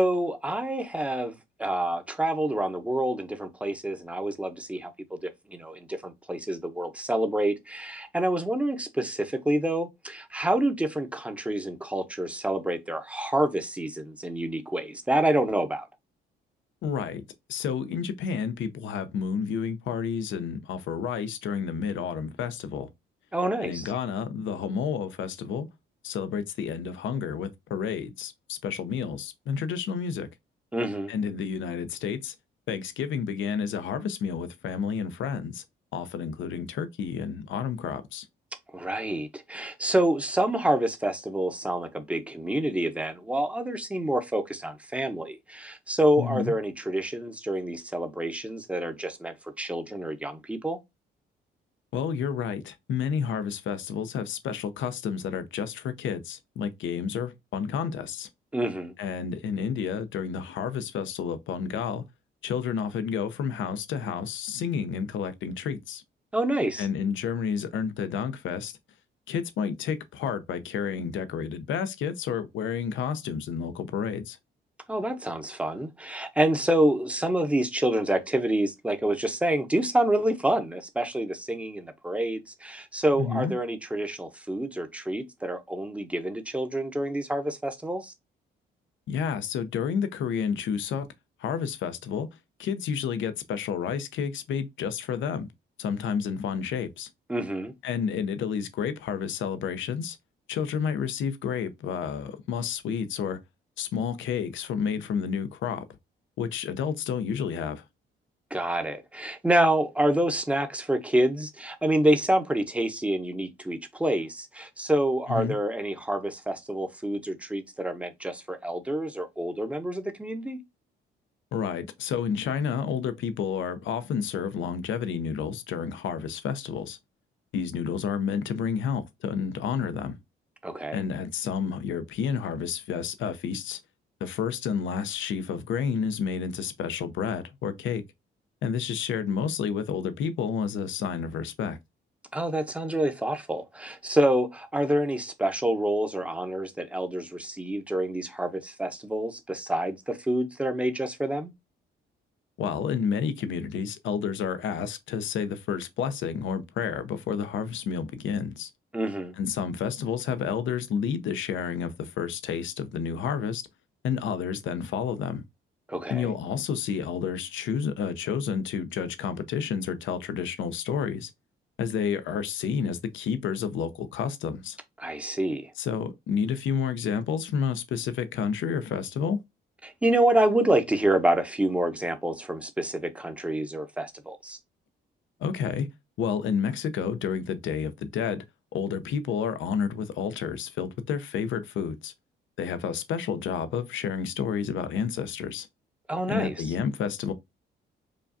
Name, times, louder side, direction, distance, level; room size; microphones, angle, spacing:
voice 1, 0.0-15.9 23.3-23.9 30.7-31.1 38.7-50.8 58.5-58.9 66.3-66.9 74.9-88.1 97.3-97.7 108.5-120.6 130.6-131.0 142.3-151.5 158.9-159.3 165.9-166.3 175.0-175.7 179.8-184.6 196.1-196.6, right 1 dB, 5° right, 0.7 m, -27 dB
voice 2, 16.8-17.2 17.5-22.9 23.6-25.7 26.0-30.3 31.1-32.3 32.7-35.6 35.9-38.3 46.2-46.5 51.9-58.3 59.0-62.0 62.4-66.0 66.8-68.7 69.3-74.4 83.2-83.5 89.1-91.1 91.4-92.3 92.6-95.5 95.8-97.1 97.8-100.2 100.5-103.4 103.8-105.8 106.4-107.8 115.3-115.5 121.5-127.0 127.5-130.2 130.9-133.8 134.2-138.0 138.6-141.8 152.6-158.7 159.4-163.6 164.0-165.4 166.1-171.3 171.8-174.8 175.8-179.4 185.4-185.9 186.2-188.4 188.7-192.1 192.6-195.7 196.3-197.3, left 7 dB, 75° left, 0.6 m, -30 dB
4.9 x 2.3 x 2.5 m
cardioid pair, 90°, 20 cm